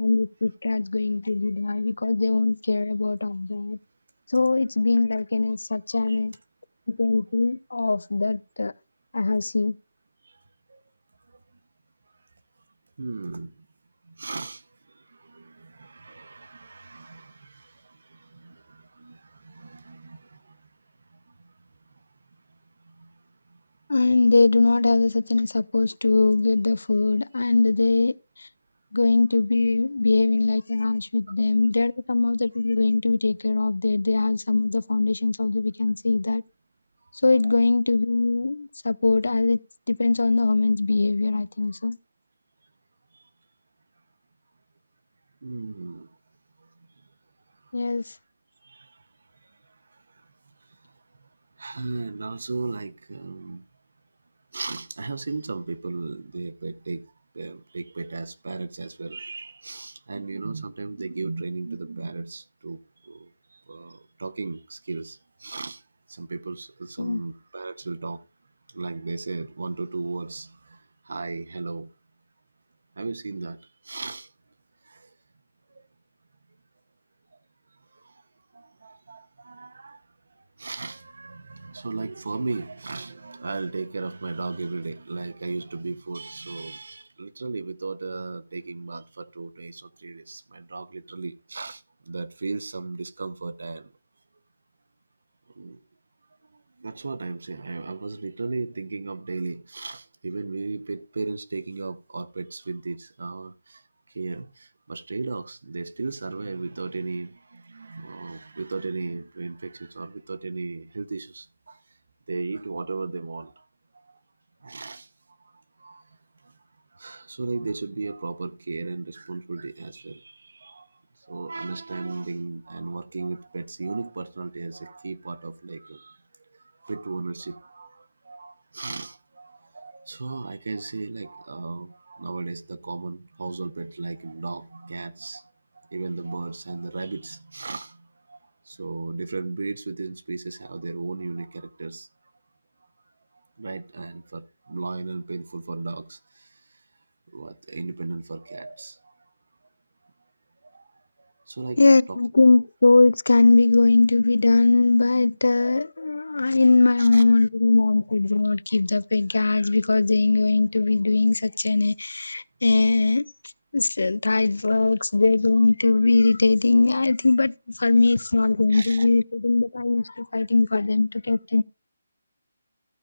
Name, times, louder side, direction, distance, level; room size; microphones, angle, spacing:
voice 1, 0.0-3.8 4.3-6.4 6.9-8.7 9.1-9.8 23.9-28.5 28.9-36.4 37.2-39.6 39.9-42.0 47.7-48.0 67.0-67.2 151.8-163.3 163.7-171.6, left 3 dB, 80° left, 0.4 m, -21 dB
voice 2, 13.0-13.5 14.2-14.6 15.2-17.7 18.1-20.6 23.0-23.1 37.4-37.6 45.4-46.1 48.6-48.9 51.6-53.6 54.5-57.1 57.3-62.8 63.0-63.3 63.7-65.8 66.1-68.2 68.7-70.8 71.1-71.9 73.0-73.6 73.8-74.3 74.9-75.0 78.5-80.0 80.6-93.9 95.6-95.8 96.8-103.8 104.1-111.8 112.3-113.5 114.6-115.1 115.8-116.0 117.0-120.9 121.3-126.2 126.8-135.4 135.9-138.0 138.3-138.4 138.7-142.1 143.6-146.2 147.3-149.0 150.7-150.8 151.5-151.8 152.1-152.2 157.0-157.2 168.7-169.1, right 3 dB, 50° right, 0.8 m, -35 dB
14.5 x 8.9 x 2.5 m
hypercardioid pair, 180°, 0 cm